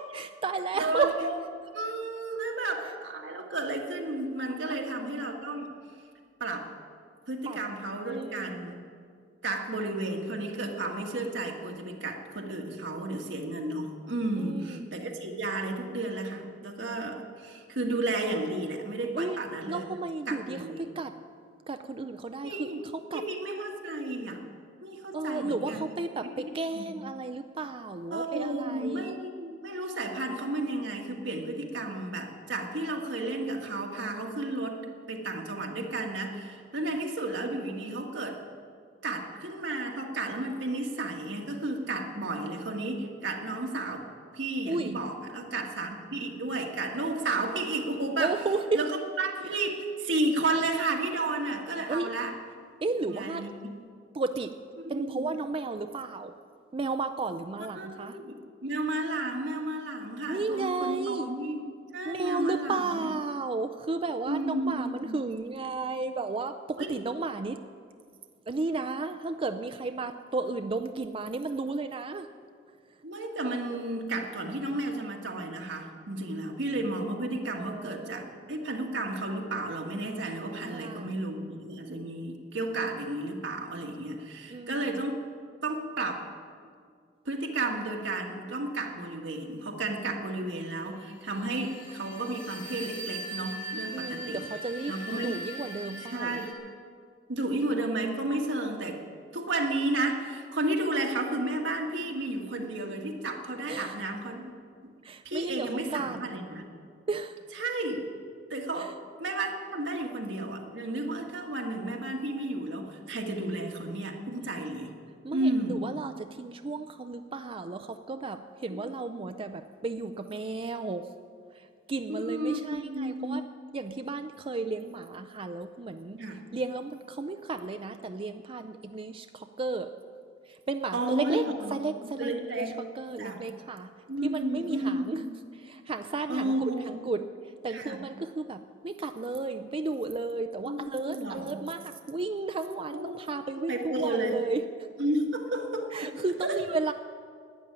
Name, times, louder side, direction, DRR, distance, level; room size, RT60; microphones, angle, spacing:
voice 1, 0.0-1.1 2.8-2.9 4.8-5.0 7.5-7.6 8.1-8.7 14.4-14.9 19.1-19.4 19.7-21.1 21.7-23.2 25.1-29.1 44.7-45.0 48.2-48.8 51.9-52.1 52.8-53.5 54.1-54.5 54.9-56.3 56.7-58.2 60.3-61.3 62.0-67.6 68.5-72.3 77.6-78.3 80.6-81.2 84.5-85.0 93.9-96.4 103.7-103.9 105.0-106.2 107.1-107.3 108.7-108.9 110.1-110.2 115.2-121.1 121.5-123.4 123.7-126.2 126.5-129.9 130.5-131.4 131.7-133.9 134.2-135.2 135.6-137.2 137.6-144.6 145.9-146.9, right 3 dB, 30° right, 9 dB, 0.4 m, -33 dB
voice 2, 0.8-1.3 1.7-5.7 6.4-6.7 7.3-8.8 9.4-19.8 20.3-20.9 22.4-22.8 23.1-24.4 24.8-25.8 26.2-27.0 28.1-34.8 35.1-38.4 39.0-44.0 44.3-48.4 48.7-52.3 53.1-53.5 54.9-55.3 57.7-58.4 58.6-61.6 61.9-63.1 64.3-65.2 66.8-66.9 73.0-85.2 85.6-86.2 87.3-94.4 94.9-95.4 96.0-96.5 97.3-99.0 99.3-104.5 104.8-104.9 105.3-106.6 107.5-108.0 108.5-108.9 109.2-114.9 115.3-115.8 118.7-118.8 119.1-119.3 122.1-123.4 126.2-126.4 130.9-131.8 132.2-132.8 133.2-133.4 134.1-135.3 136.3-137.0 137.7-138.0 140.6-141.7 142.9-143.1 143.7-144.4 145.0-146.1 146.4-146.6, right 2 dB, 85° right, 2 dB, 1.8 m, -32 dB
Ambience Wind Chimes A, 91.2-96.5, right 1 dB, 45° left, 2.3 m, -40 dB
12.5 x 9.1 x 9.8 m, 2.1 s
head